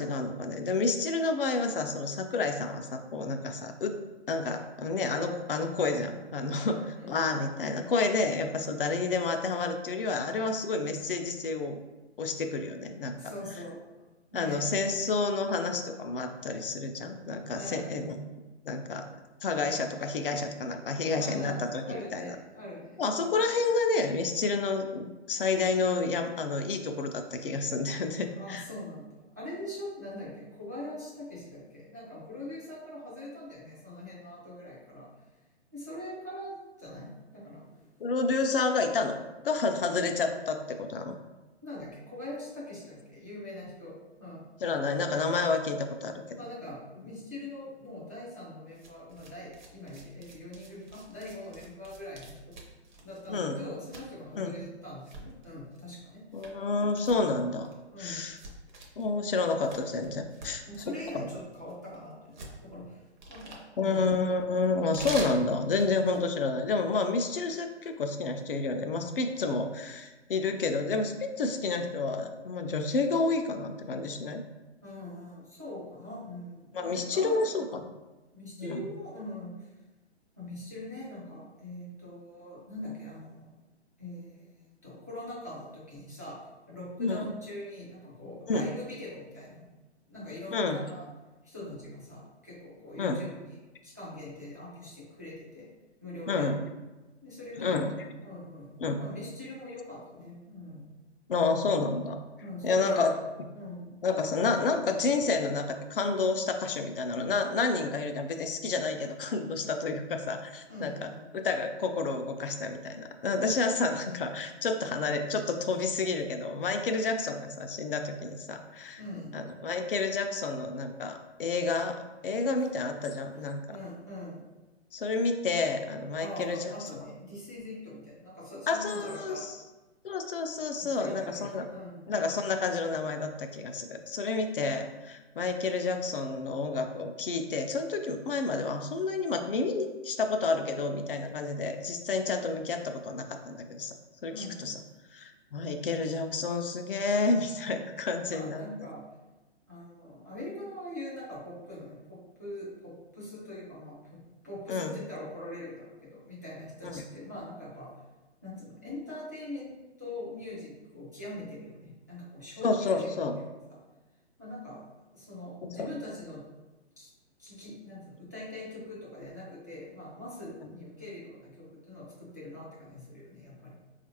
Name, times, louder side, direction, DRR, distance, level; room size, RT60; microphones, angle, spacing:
voice 1, 0.0-4.0 4.3-11.8 12.2-13.1 14.3-18.2 18.7-19.0 19.4-22.4 23.0-28.7 38.0-39.2 39.4-41.2 44.6-46.4 53.3-53.6 54.4-54.5 56.3-57.7 58.0-58.4 59.0-61.3 63.8-74.4 76.7-77.9 78.6-78.8 87.0-87.3 88.5-88.7 90.5-90.8 93.0-93.2 96.3-96.6 97.6-97.9 98.8-99.0 101.3-102.2 102.6-103.2 104.0-119.0 119.3-123.8 124.9-126.9 128.7-129.6 130.0-131.6 132.1-143.9 144.2-144.8 145.1-148.6 154.7-154.9 156.8-157.0 162.6-163.4 165.6-165.9 170.6-170.7, left 3 dB, 55° left, 6 dB, 0.4 m, -30 dB
voice 2, 6.6-7.2 13.2-13.8 14.3-14.6 17.6-18.2 21.1-23.0 28.3-35.1 35.7-37.9 41.6-44.5 44.9-45.0 46.4-52.6 53.0-56.3 57.9-58.3 60.7-63.0 63.3-64.0 74.8-77.4 78.3-79.7 80.4-83.5 84.0-86.4 86.7-89.7 90.1-91.0 91.4-93.3 93.8-95.7 96.0-96.4 97.2-97.8 98.2-100.9 102.4-103.1 103.5-104.0 110.7-111.3 119.0-119.3 122.6-122.7 123.0-123.4 123.7-124.5 126.2-129.5 130.8-132.0 144.3-144.7 148.3-149.0 149.7-157.9 158.4-162.9 164.4-164.8 165.1-166.4 167.0-167.1 167.4-173.7, left 1 dB, 20° right, -7 dB, 0.3 m, -42 dB
sound 1, 48.7-66.3, right 2 dB, 45° right, 0.7 m, -47 dB
4.3 x 2.4 x 2.7 m, 1.2 s
figure-of-eight pair, 135°, 34 cm